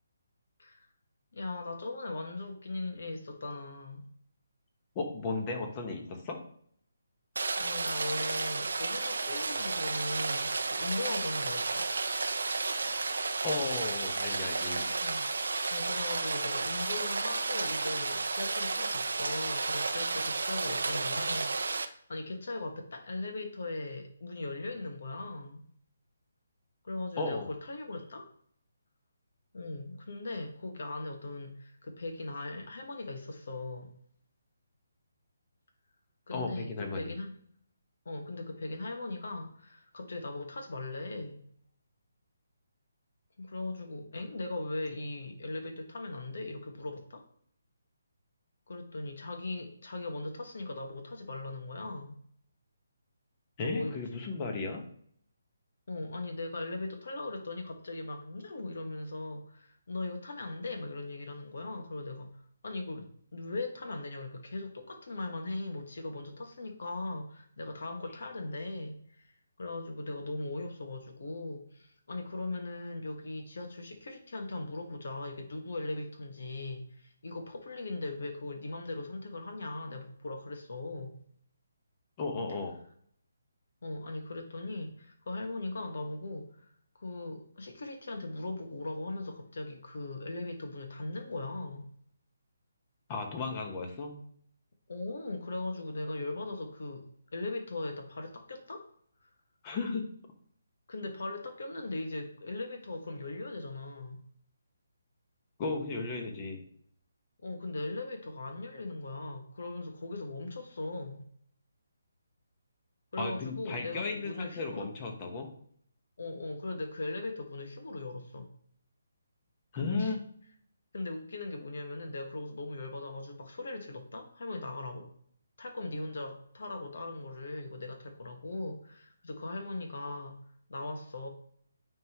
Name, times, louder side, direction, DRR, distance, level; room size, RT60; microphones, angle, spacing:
voice 1, 1.3-4.1 7.6-11.8 15.0-15.2 15.7-25.6 26.8-28.3 29.5-33.9 36.3-37.3 38.0-41.4 43.4-47.2 48.7-52.2 53.6-54.2 55.9-62.3 62.6-69.3 69.6-81.2 83.8-86.7 87.0-91.9 94.9-98.9 100.9-104.2 107.4-111.2 113.1-114.9 116.2-118.5 119.8-120.1 120.9-125.1 125.6-130.4 130.7-131.3, left 2 dB, 65° left, 3 dB, 1.5 m, -39 dB
voice 2, 4.9-6.4 13.4-14.9 27.2-27.5 36.3-37.1 53.6-54.8 82.2-82.7 93.1-94.2 99.6-100.1 105.6-106.6 113.2-115.5 119.7-120.2, left 3 dB, 25° left, 2 dB, 1.2 m, -35 dB
Rain, 7.4-21.9, right 3 dB, 80° right, 0.6 m, -32 dB
9.2 x 3.6 x 3.1 m, 0.63 s
hypercardioid pair, 160°, 0 cm